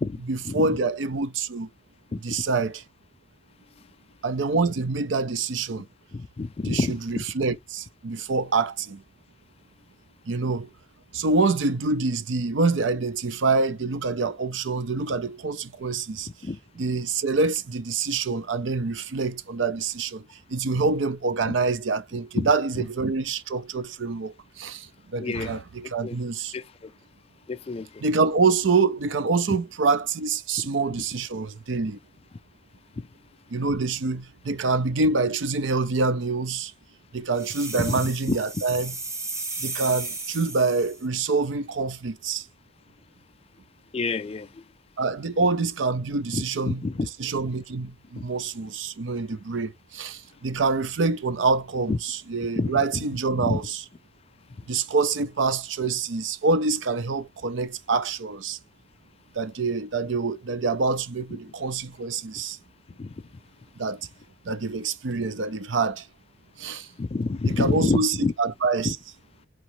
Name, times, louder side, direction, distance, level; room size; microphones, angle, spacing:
voice 1, 0.2-1.7 2.1-2.8 4.2-5.9 6.6-9.0 10.3-10.7 11.1-16.3 16.8-26.5 28.0-32.0 33.5-36.7 37.1-39.0 39.6-42.5 45.0-53.8 54.7-58.6 59.3-62.6 63.8-64.1 64.4-66.1 66.6-66.9 67.4-69.0, right 4 dB, 85° right, 0.6 m, -26 dB
voice 2, 2.1-2.4 6.1-7.0 16.4-16.6 22.4-22.5 25.2-25.5 26.0-26.2 26.5-26.9 27.5-27.9 37.8-37.9 38.3-38.4 43.9-44.5 46.3-47.1 51.9-52.0 52.6-52.8 53.4-53.6 63.0-63.1 67.0-68.3 68.8-68.9, left 3 dB, 30° left, 0.3 m, -27 dB
sound 1, 37.4-41.0, right 3 dB, 15° right, 0.8 m, -35 dB
4.9 x 3.1 x 3.0 m
head